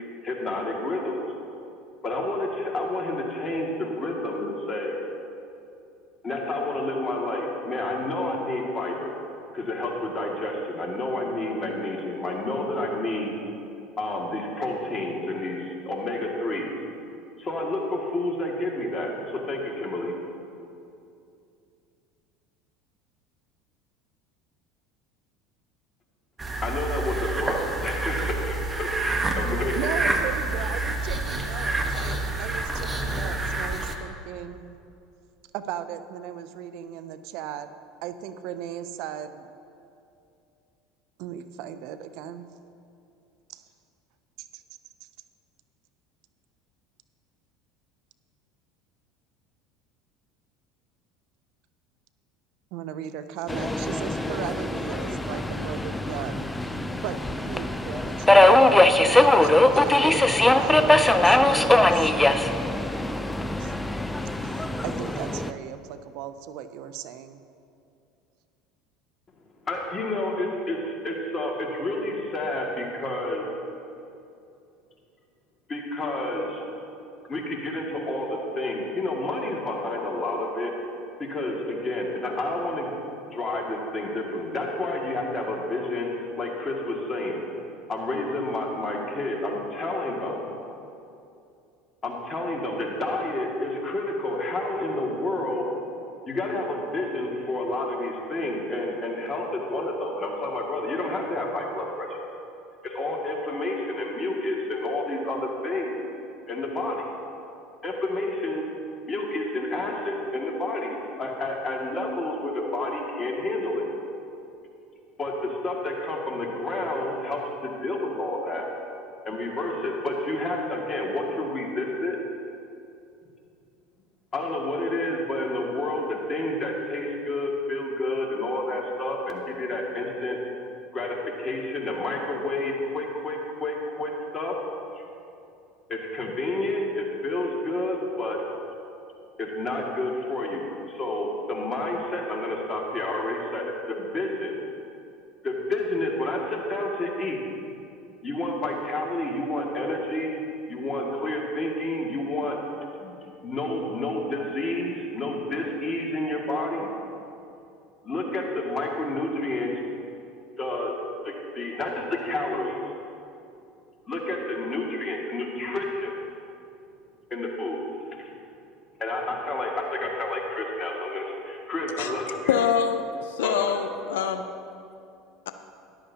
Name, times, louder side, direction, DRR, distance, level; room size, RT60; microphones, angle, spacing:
voice 1, 0.2-1.2 2.0-5.0 6.2-9.1 9.5-13.3 14.0-16.7 17.4-20.2 26.6-29.9 69.7-73.5 75.7-76.6 77.3-80.7 81.2-82.9 83.3-87.4 87.9-90.4 92.0-95.7 96.2-102.1 102.8-105.9 106.5-107.1 107.8-108.6 109.0-113.9 115.2-118.7 119.2-122.2 124.3-130.4 130.9-134.6 135.0-135.1 135.9-138.4 139.4-144.6 145.4-147.4 148.2-150.4 150.7-152.6 153.0-153.1 153.4-156.9 158.0-159.8 160.6-160.9 161.2-162.9 164.1-166.1 167.3-167.8 168.2-168.3 169.0-172.5 173.4-173.9, left 2 dB, 30° left, -1 dB, 2.1 m, -29 dB
sound 1, 26.4-33.9, right 2 dB, 20° right, 1.2 m, -28 dB
voice 2, 29.8-34.7 35.5-37.7 38.0-39.5 41.2-42.5 43.5-43.6 44.5-44.6 52.7-56.5 57.0-62.1 63.6-63.7 64.4-67.4, right 10 dB, 65° right, 11 dB, 0.5 m, -37 dB
Subway metro underground, 53.5-65.5, left 1 dB, 10° left, 0.5 m, -21 dB
voice 3, 172.5-173.1 173.4-174.4 175.5-175.6, left 8 dB, 85° left, 9 dB, 0.4 m, -24 dB
13.5 x 11.0 x 2.8 m, 2.6 s
hypercardioid pair, 85°, 0 cm